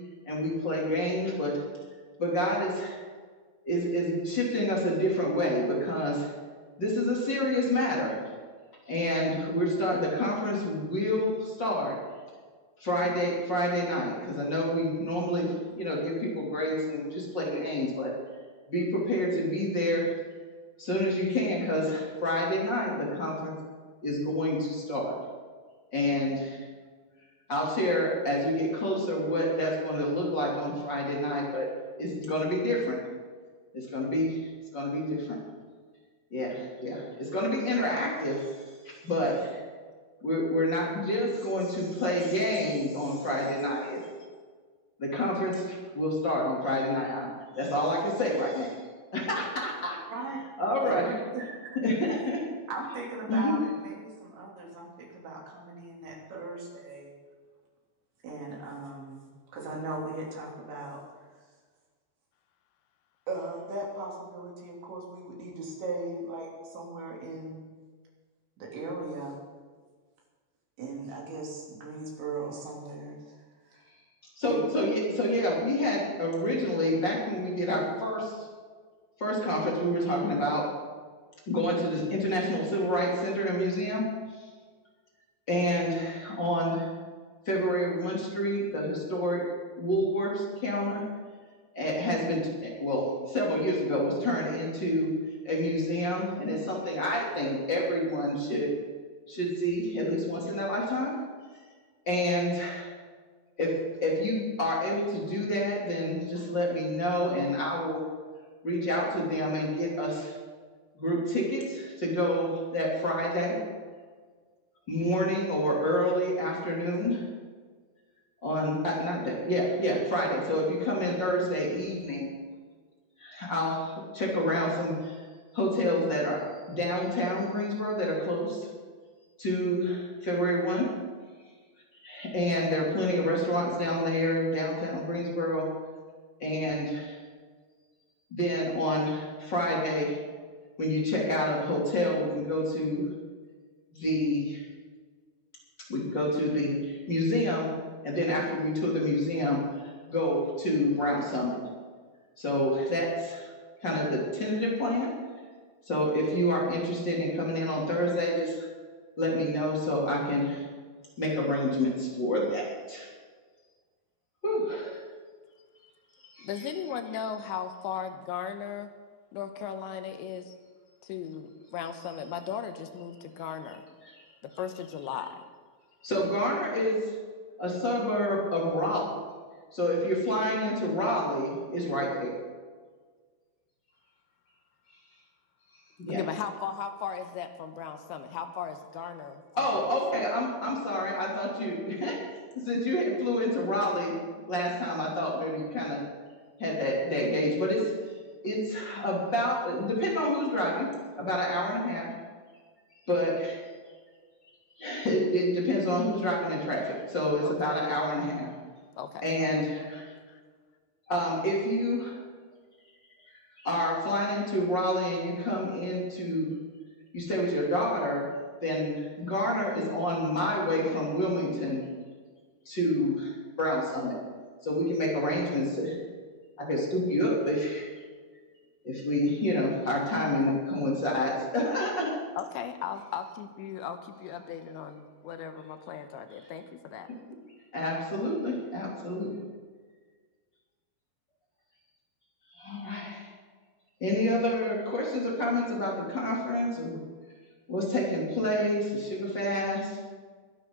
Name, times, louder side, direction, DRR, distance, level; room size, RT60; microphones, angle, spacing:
voice 1, 0.3-1.6 2.2-3.0 3.6-6.3 6.8-8.2 8.9-11.9 12.8-18.1 18.7-20.1 20.8-23.5 24.0-25.1 25.9-26.6 27.5-31.7 32.0-33.0 33.7-34.4 34.7-35.4 36.3-38.5 39.0-39.6 40.2-44.0 45.0-47.3 47.5-48.8 49.1-50.0 50.6-51.1 51.7-52.4 53.3-53.6 74.4-78.5 79.2-80.6 81.5-84.0 85.5-86.9 87.5-89.4 89.8-91.0 91.7-95.1 95.4-98.7 99.3-101.1 102.1-102.9 103.6-103.7 104.0-108.0 108.6-110.3 111.0-113.5 114.9-117.2 118.4-122.3 123.2-125.2 125.5-126.4 126.7-128.7 129.4-130.9 132.0-135.7 136.4-137.2 138.3-140.2 140.8-143.0 143.9-144.6 145.9-147.7 148.0-149.6 150.1-151.6 152.4-153.5 153.8-155.1 155.9-158.7 159.2-160.6 161.2-163.1 164.4-165.0 166.4-166.5 174.1-174.2 176.0-177.0 177.6-179.2 179.7-182.3 186.0-186.2 189.5-192.1 192.6-194.2 194.5-196.0 196.6-197.8 198.4-200.9 201.2-202.1 203.1-203.6 204.8-208.5 209.2-210.0 211.1-212.2 213.6-216.5 217.1-218.2 218.6-222.1 222.6-224.2 224.6-225.9 226.6-227.9 228.8-232.1 237.1-237.2 237.7-239.3 242.5-243.3 244.0-247.0 247.7-250.0, left 1 dB, 30° left, -3 dB, 3.1 m, -28 dB
voice 2, 50.8-51.8 52.7-57.1 58.2-61.0 63.3-67.6 68.6-69.4 70.8-73.4 73.7-73.8 74.5-74.6, right 3 dB, 85° right, -2 dB, 5.5 m, -38 dB
voice 3, 166.2-168.9 169.3-170.5 171.0-173.8 174.6-175.4 186.1-190.3 207.4-207.8 209.0-209.2 210.1-210.4 230.5-230.6 232.4-237.1, left 8 dB, 90° left, 8 dB, 3.3 m, -37 dB
22.5 x 11.0 x 3.9 m, 1.5 s
omnidirectional pair, 5.0 m